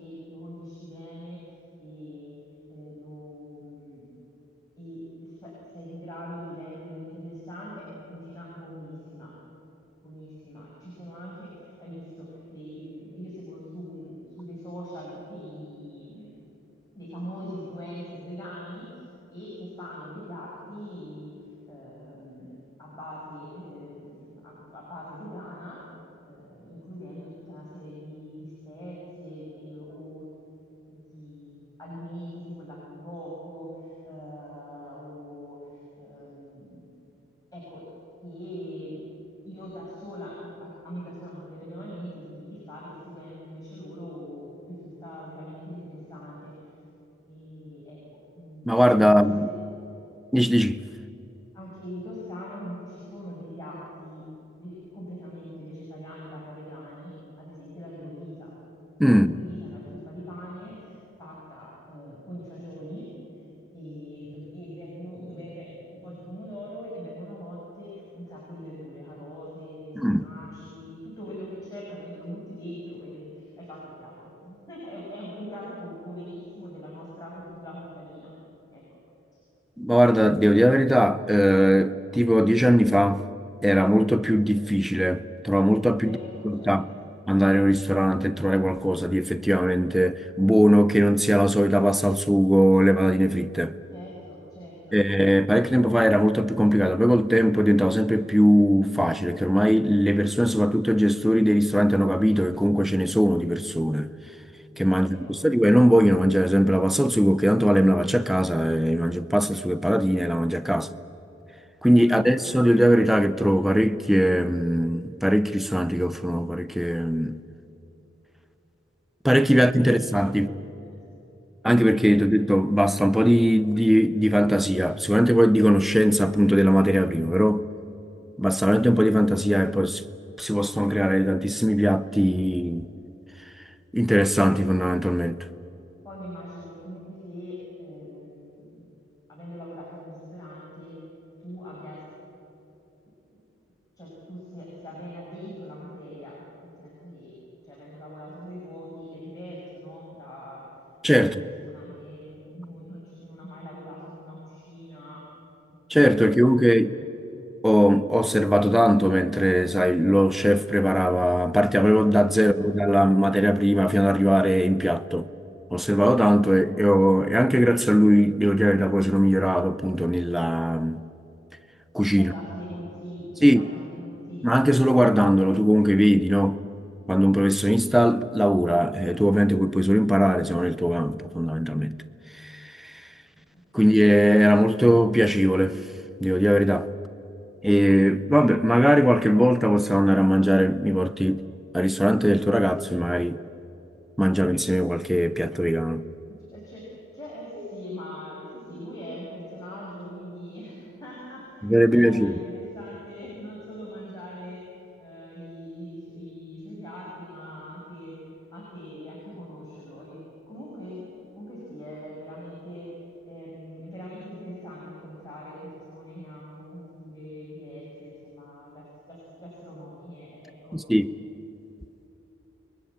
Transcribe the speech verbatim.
moltissime e eh, non- e se- sei gradi diventa molto interessante e la cucina buonissima, buonissima. Ci sono anche, hai visto, dei, io seguo su, su dei social dei, dei famosi influencer vegani e che fanno dei piatti ehm, a base, ehm, a, a base vegana, eh, includendo tutta una serie di, di spezie di- o di alimenti tipo il latte di cocco, eh, o ehm, ecco, e io da sola, a, a me da sola non verrebbe mai in mente di, di farli, seguendo invece loro risulta veramente interessante. E ecco, Ma mm, guarda, forse dici, dici. anche in Toscana non ci sono dei piatti ve- completamente vegetariani barra vegani, ad esempio la ribollita. La Mm. ribollita è una zuppa di pane fatta eh, con i fagioli e, do- e vengono- dove è un po' di pomodoro e vengono cotte un sacco di verdure, carote, Mm. spinaci, tutto quello che c'è, praticamente lo butti dentro e hai fatto il piatto. È un, è un- è un piatto po- poverissimo della nostra cultura contadina. Ecco. Ma guarda, devo dire la verità, eh, tipo dieci anni fa era molto più difficile, trovo molta più Vero? difficoltà andare in un ristorante e trovare qualcosa di effettivamente buono che non sia la solita pasta al sugo o le patatine fritte. Certo, certo. Eh, parecchio tempo fa era molto più complicato, poi col tempo diventava sempre più facile, che ormai le persone, soprattutto i gestori dei ristoranti, hanno capito che comunque ce ne sono di persone che mangiano questo tipo e non vogliono mangiare sempre la pasta al sugo, che tanto vale me la faccio a casa e mangio pasta al sugo e patatine e la mangio a casa. Quindi adesso devo dire la verità che trovo parecchie, mh, parecchi ristoranti che offrono parecchie, mh, parecchi piatti interessanti. Anche perché ti ho detto basta un po' di, di- di fantasia, sicuramente poi di conoscenza appunto della materia prima, però basta veramente un po' di fantasia e poi si, si possono creare tantissimi piatti interessanti fondamentalmente. Poi mi immagino comunque che, ehm, avendo lavorato in un ristorante, tu abbia, cioè tu sia, sia ben addentro la materia, nel senso che, cioè, avendo lavorato con i fuochi è diverso, no? Da, da una Certo, persona che non, non ci- non ha mai lavorato in una cucina, certo, perché e comunque ho, ho osservato tanto mentre, sai, lo chef preparava, partiva proprio da zero, proprio dalla materia prima fino ad arrivare in piatto. Ho osservato tanto e, e ho- e anche grazie a lui, devo dire che poi sono migliorato appunto nella mm, puoi cucina. darti dei consigli, puoi dare Sì, anche ma consigli. anche solo guardandolo, tu comunque vedi, no? Quando un professionista lavora, eh, tu ovviamente puoi, puoi solo imparare se non è il tuo campo, fondamentalmente. Quindi eh, era molto piacevole, devo dire la verità. E vabbè, magari qualche volta possiamo andare a mangiare, mi porti al ristorante del tuo ragazzo e magari mangiamo insieme qualche piatto vegano. Cioè, cioè- cioè, eh, sì, sì, ma sì, sì, lui è un personaggio, quindi Mi farebbe sarà piacere. interessante non solo mangiare eh, i, i suoi, i suoi piatti, ma anche, anche- anche conoscerlo. E comunque, comunque sì, è veramente, ehm, è veramente interessante incontrare persone che hanno culture diverse, insomma, gas- gas- gastronomiche, ecco. Sì.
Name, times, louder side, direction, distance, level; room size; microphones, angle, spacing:
voice 1, 0.0-1.5 1.8-2.4 2.7-4.2 4.8-9.3 10.0-16.3 16.9-21.3 21.7-25.8 26.3-30.2 30.9-36.9 37.5-37.8 38.2-39.0 39.4-46.7 47.3-48.7 49.0-49.5 51.5-54.2 54.6-58.5 59.1-63.1 63.3-63.4 63.7-78.3 78.7-78.8 86.0-86.8 93.9-95.0 104.9-105.3 112.0-112.6 119.5-120.6 120.9-121.0 122.1-122.3 136.0-138.9 139.3-141.0 141.4-142.0 143.3-143.4 143.9-147.3 147.6-150.6 151.1-151.3 151.6-155.2 156.1-157.1 162.3-162.7 166.4-166.7 172.2-174.7 183.2-183.9 196.5-208.1 208.5-210.2 210.5-211.0 211.4-212.9 213.3-220.8, equal, 20° left, 6.8 m, -41 dB
voice 2, 48.7-49.5 50.3-50.8 59.0-59.3 70.0-70.2 79.8-83.2 83.6-86.2 86.4-86.9 87.3-93.7 94.9-104.1 104.8-110.9 111.8-117.4 119.2-120.5 121.6-127.7 128.4-130.0 130.4-132.9 133.9-135.4 151.0-151.4 155.9-156.9 157.6-165.3 165.7-171.0 171.9-172.3 173.4-173.7 174.4-176.6 177.1-182.0 182.4-183.0 183.7-185.8 186.2-186.9 187.6-191.5 191.7-193.4 194.2-196.1 201.6-202.4 220.7-221.1, equal, ahead, 0.5 m, -20 dB
30.0 x 22.0 x 8.7 m
head